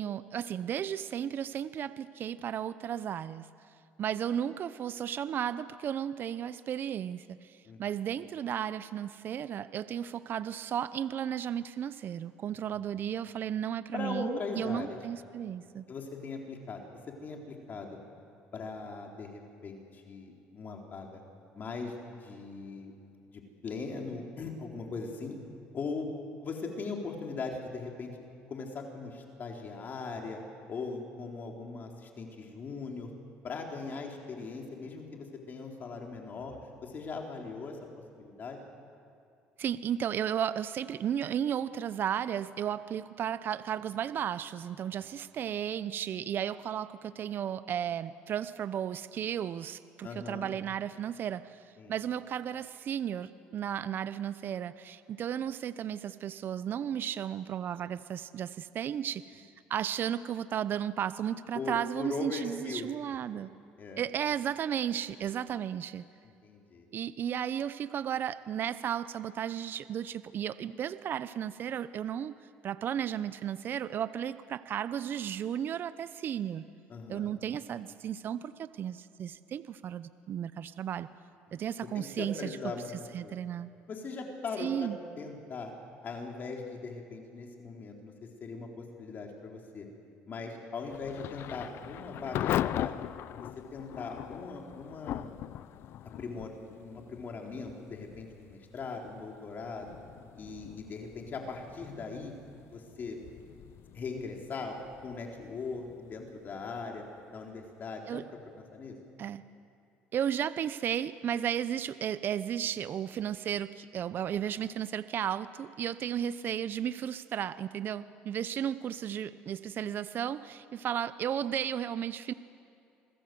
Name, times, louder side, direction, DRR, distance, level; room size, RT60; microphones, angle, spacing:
voice 1, 0.0-3.5 4.0-15.8 39.6-51.6 51.9-63.5 64.0-66.0 66.9-72.3 72.6-76.6 77.1-81.1 81.5-82.6 83.1-83.7 84.6-85.0 108.1-108.2 109.2-109.4 110.1-122.3, right 9 dB, 50° right, 15 dB, 0.7 m, -34 dB
voice 2, 13.9-15.0 15.9-16.9 17.2-18.0 18.5-21.2 21.5-22.9 23.3-25.4 25.7-26.1 26.4-28.2 28.5-30.4 30.7-33.1 33.4-37.8 38.2-38.6 50.0-50.5 51.8-51.9 61.5-62.9 63.8-64.0 66.4-66.9 76.9-77.3 81.5-81.6 81.9-82.9 83.2-83.4 83.9-84.9 85.2-85.7 86.0-88.1 88.4-89.9 90.3-93.0 93.6-95.3 96.2-100.0 100.4-102.3 102.7-103.2 103.9-104.8 105.0-107.0 107.3-108.2 108.7-109.0, left 4 dB, 45° left, 1 dB, 3.9 m, -40 dB
Thunder / Rain, 90.9-107.6, left 12 dB, 65° left, 0.6 m, -40 dB
27.5 x 20.0 x 7.9 m, 2.5 s
supercardioid pair, 80°, 4 cm